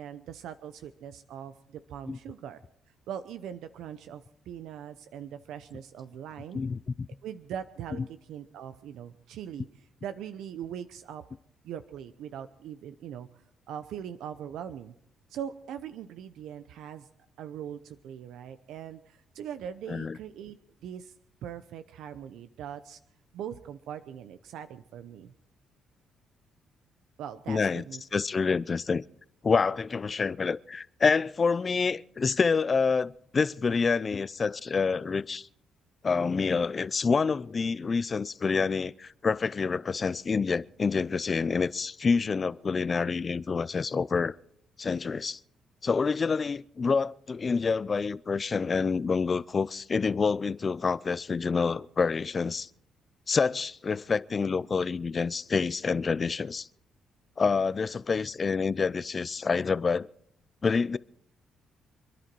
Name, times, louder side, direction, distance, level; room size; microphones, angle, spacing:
voice 1, 0.0-2.6 3.1-6.6 7.2-9.7 10.0-11.2 11.6-13.3 13.7-14.9 15.3-17.1 17.4-20.6 20.8-21.1 21.4-23.0 23.3-25.3 27.2-28.0, right 9 dB, 80° right, 0.8 m, -41 dB
voice 2, 6.5-7.1 8.0-8.1 19.9-20.2 27.5-27.8 28.1-29.0 29.4-35.5 36.0-44.3 44.8-45.4 45.8-52.7 53.3-56.7 57.4-60.1 60.6-61.0, left 5 dB, 35° left, 0.6 m, -27 dB
27.0 x 11.0 x 4.6 m
cardioid pair, 90°, 0 cm